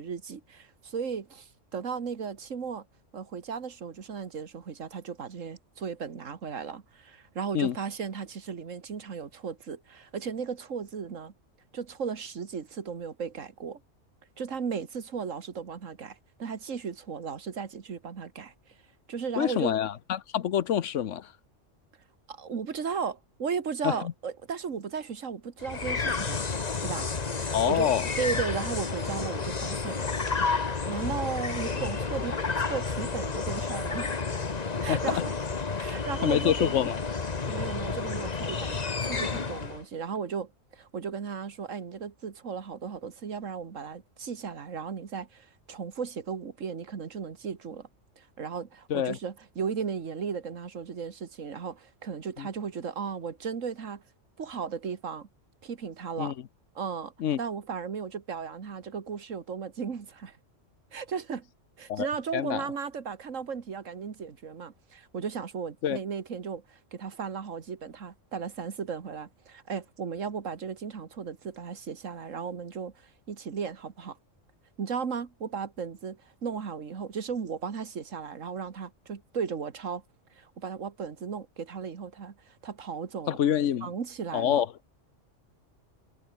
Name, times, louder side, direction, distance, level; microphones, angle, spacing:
voice 1, 0.0-2.8 3.1-11.3 11.7-13.8 14.4-18.8 19.1-19.8 22.3-26.5 26.8-30.1 30.9-34.2 34.8-35.3 35.8-36.7 37.5-47.9 48.2-54.0 54.4-55.3 55.6-56.3 56.8-57.1 57.4-60.4 60.9-61.5 61.8-74.2 74.8-80.0 80.3-83.4 83.8-84.7, right 6 dB, 90° right, 2.0 m, -36 dB
voice 2, 19.4-21.3 23.8-24.1 27.5-28.1 34.9-35.0 36.2-37.0 48.9-49.2 52.4-52.5 56.2-56.3 57.2-57.4 61.9-62.1 62.3-62.6 65.8-66.0 83.3-83.9 84.3-84.7, left 9 dB, 75° left, 1.2 m, -26 dB
sound 1, 25.6-39.8, left 4 dB, 35° left, 1.3 m, -31 dB
omnidirectional pair, 1.3 m